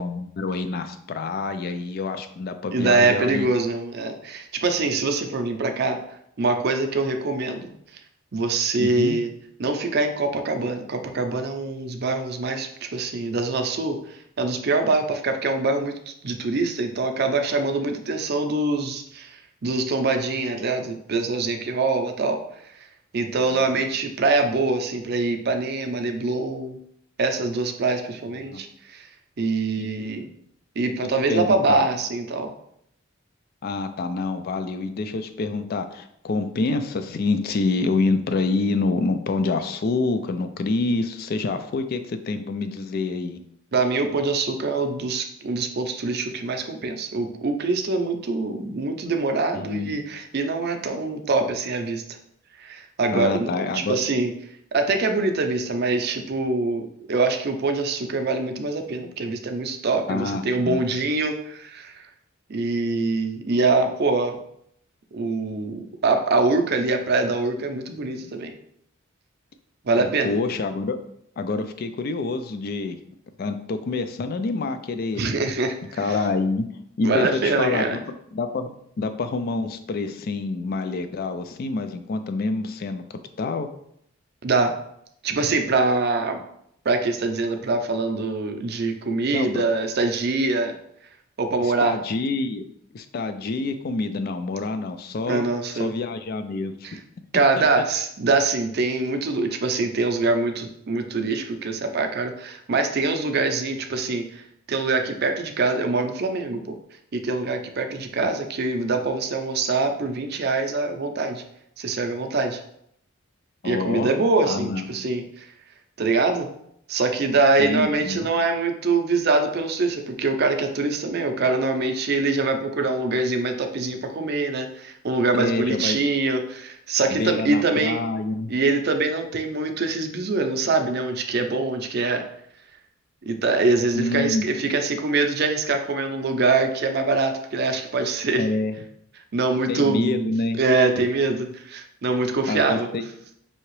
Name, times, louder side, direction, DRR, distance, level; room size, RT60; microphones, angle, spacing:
voice 1, 0.0-3.5 8.8-9.2 23.5-23.8 28.3-28.6 29.8-29.9 31.3-31.9 33.6-43.4 49.5-50.0 53.1-54.0 60.1-60.8 70.0-71.0 71.4-73.0 73.4-75.2 76.0-76.7 77.0-78.0 78.3-78.7 79.0-83.7 89.3-89.6 91.6-92.6 92.9-95.4 95.7-97.0 97.8-97.9 113.6-114.1 114.4-114.9 117.6-118.3 125.4-126.0 127.1-128.5 133.9-134.5 138.4-138.7 139.7-140.6 142.5-143.0, left 3 dB, 45° left, 9 dB, 0.3 m, -27 dB
voice 2, 2.7-6.0 6.4-7.7 8.3-9.3 9.6-14.0 14.4-22.4 23.1-26.8 27.2-29.1 29.4-30.3 30.8-32.5 43.7-52.0 52.6-54.3 54.7-61.9 62.5-64.4 65.1-68.5 69.8-70.4 75.1-75.7 77.0-78.0 84.4-84.7 85.2-86.4 86.8-90.8 91.4-91.9 95.3-95.9 96.8-97.0 97.3-104.4 104.7-106.8 107.1-111.4 111.8-112.6 113.6-115.5 116.0-116.5 116.9-128.0 128.5-132.2 133.3-138.5 139.3-140.3 140.6-142.9, right 3 dB, 50° right, 5 dB, 0.5 m, -24 dB
5.5 x 2.9 x 3.1 m, 0.71 s
head